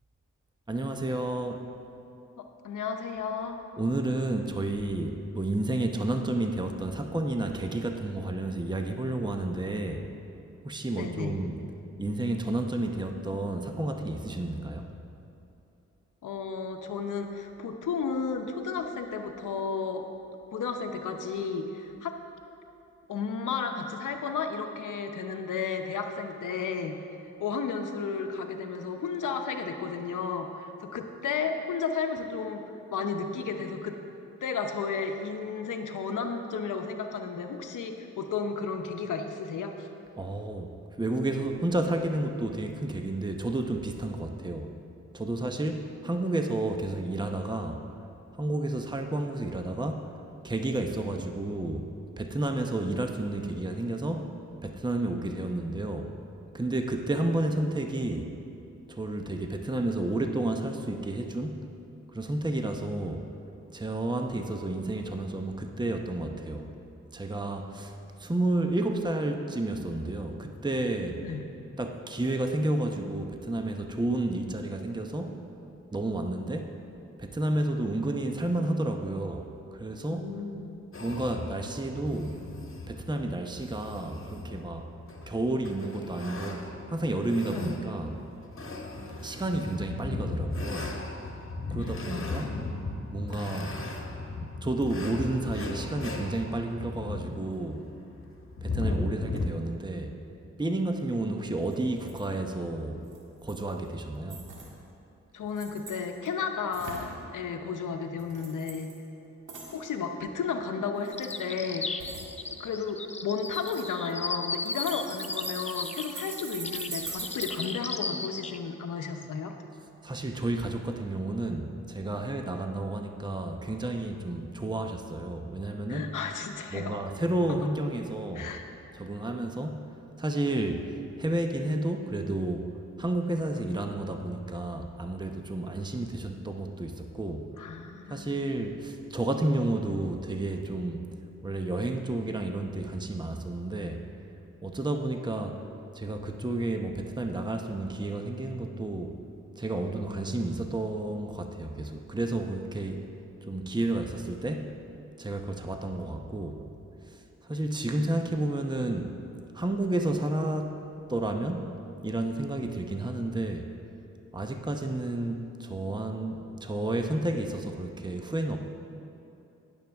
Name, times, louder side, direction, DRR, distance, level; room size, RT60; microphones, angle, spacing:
voice 1, 0.7-1.6 3.8-10.0 10.6-11.6 12.0-14.9 40.2-44.7 45.1-47.8 48.3-50.1 50.4-51.9 52.2-54.3 54.6-56.1 56.5-58.3 58.9-61.6 62.1-63.3 63.7-66.7 67.1-71.3 71.8-75.4 75.9-76.8 77.2-80.3 81.0-82.4 82.9-84.9 85.3-88.2 89.2-90.9 91.7-92.5 93.1-93.8 94.6-97.8 98.6-100.2 100.6-103.0 103.4-104.5 120.0-126.2 126.7-128.5 128.9-129.8 130.2-132.7 133.0-137.5 138.1-141.1 141.4-144.0 144.6-145.7 145.9-149.2 149.6-153.2 153.5-154.7 155.2-156.6 157.1-159.2 159.5-160.8 161.1-161.7 162.0-163.7 164.3-168.6, right 2 dB, 15° right, 4 dB, 0.9 m, -31 dB
voice 2, 2.4-3.6 10.9-11.3 16.2-20.1 20.5-22.2 23.1-27.0 27.4-32.6 32.9-34.0 34.4-39.9 55.1-55.4 71.2-71.4 80.1-80.8 87.5-87.7 91.7-92.9 105.3-109.0 109.7-112.2 112.5-119.5 125.9-127.0 127.5-127.6 128.3-128.7 137.6-138.3 157.5-157.7, left 5 dB, 80° left, 5 dB, 0.8 m, -33 dB
sound 1, 80.9-99.5, left 2 dB, 45° left, 1.4 m, -37 dB
sound 2, 101.7-101.8 102.0-102.2 103.1-103.7 104.3-104.7 105.4-106.3 106.7-107.1 108.2-108.9 109.5-109.8 111.0-111.4 112.0-112.3 113.4-114.3 114.5-117.7, right 3 dB, 75° right, 1.9 m, -42 dB
sound 3, 111.1-118.6, left 3 dB, 20° left, 0.6 m, -35 dB
18.5 x 7.3 x 3.5 m, 2.8 s
supercardioid pair, 40°, 31 cm